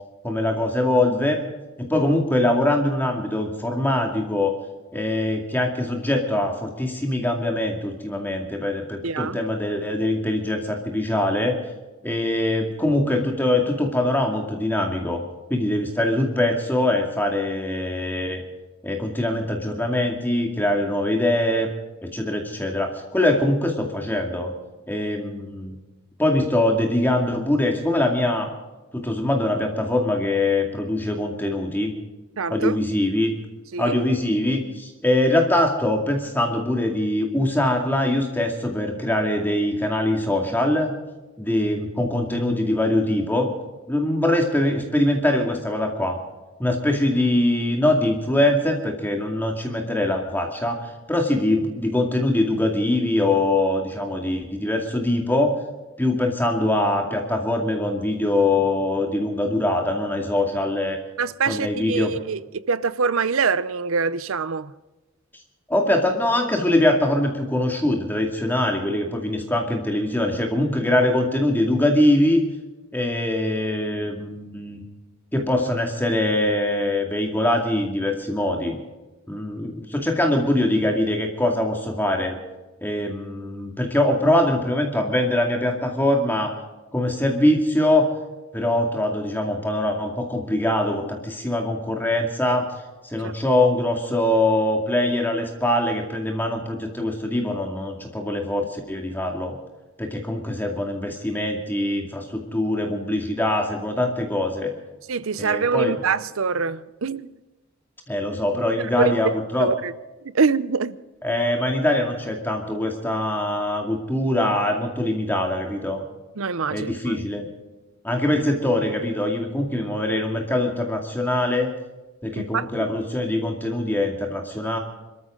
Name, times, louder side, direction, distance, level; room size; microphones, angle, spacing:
voice 1, 0.2-1.4 1.8-4.5 4.9-11.6 12.0-15.2 15.5-18.4 18.8-21.7 22.1-24.5 24.9-25.7 26.2-28.5 28.9-31.9 32.5-33.3 33.8-40.9 41.4-43.5 43.9-46.2 46.6-50.8 51.1-55.5 56.0-61.0 61.5-62.1 65.7-72.4 72.9-74.8 75.3-78.7 79.3-82.4 82.8-86.5 86.9-88.1 88.5-92.7 93.0-99.5 100.0-104.7 105.4-105.9 108.1-109.7 111.2-116.0 116.7-117.5 118.0-121.7 122.2-124.8, left 1 dB, 10° left, 2.2 m, -23 dB
voice 2, 9.0-9.4 32.4-32.8 33.7-34.0 61.2-62.4 62.7-64.7 93.2-93.3 105.1-107.3 109.0-109.3 109.6-109.9 110.3-111.0 116.4-117.2 122.4-122.9, right 5 dB, 75° right, 0.7 m, -24 dB
25.0 x 14.0 x 3.8 m
head